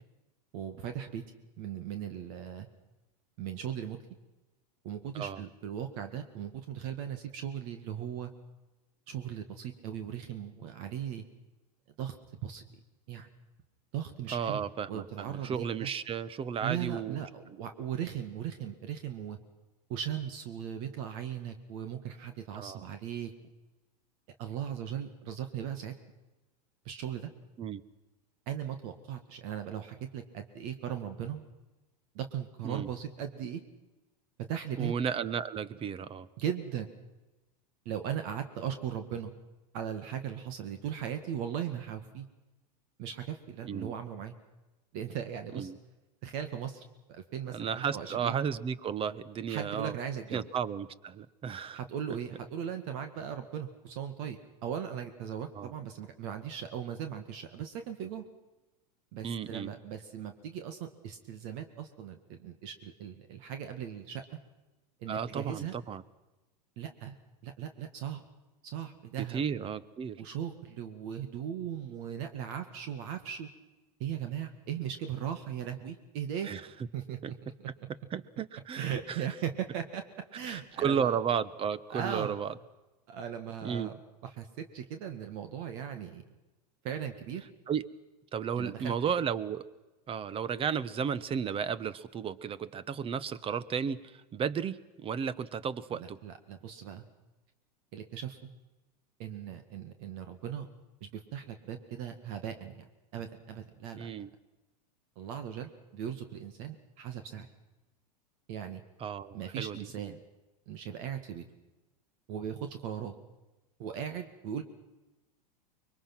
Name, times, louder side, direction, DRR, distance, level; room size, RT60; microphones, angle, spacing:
voice 1, 0.5-1.2 1.6-2.7 3.4-4.0 4.8-8.3 9.1-11.2 12.0-12.6 13.1-13.3 13.9-15.9 16.6-19.4 19.9-23.3 24.4-25.9 26.9-27.3 28.5-31.4 32.1-33.6 34.5-34.9 36.4-36.9 37.9-39.4 39.7-42.3 43.0-44.3 44.9-45.7 46.2-48.4 49.5-50.5 51.7-58.2 59.1-64.2 65.0-65.7 66.8-67.2 67.4-68.2 68.7-69.4 70.2-73.5 74.0-76.5 76.9-77.3 78.8-80.0 80.4-81.2 81.9-82.4 83.1-84.5 84.7-86.2 86.8-87.4 88.5-89.2 95.9-97.0 97.9-98.4 99.2-100.7 101.0-104.1 105.2-107.5 108.5-108.8 109.3-110.2 110.7-111.4 112.3-113.2 113.8-114.6, right 9 dB, 55° right, 8 dB, 2.0 m, -38 dB
voice 2, 14.3-17.2 22.5-22.9 27.6-27.8 32.6-32.9 34.8-36.3 43.6-43.9 45.5-45.8 47.5-50.0 50.3-51.8 55.6-55.7 59.2-59.7 65.1-66.0 69.2-70.2 76.4-76.6 77.2-77.3 78.1-79.2 80.5-82.5 83.6-83.9 87.7-87.8 88.3-89.6 90.1-96.2 104.0-104.3 109.0-110.1, right 7 dB, 25° right, 18 dB, 1.1 m, -34 dB
25.0 x 23.0 x 6.1 m, 1.1 s
hypercardioid pair, 110°, 21 cm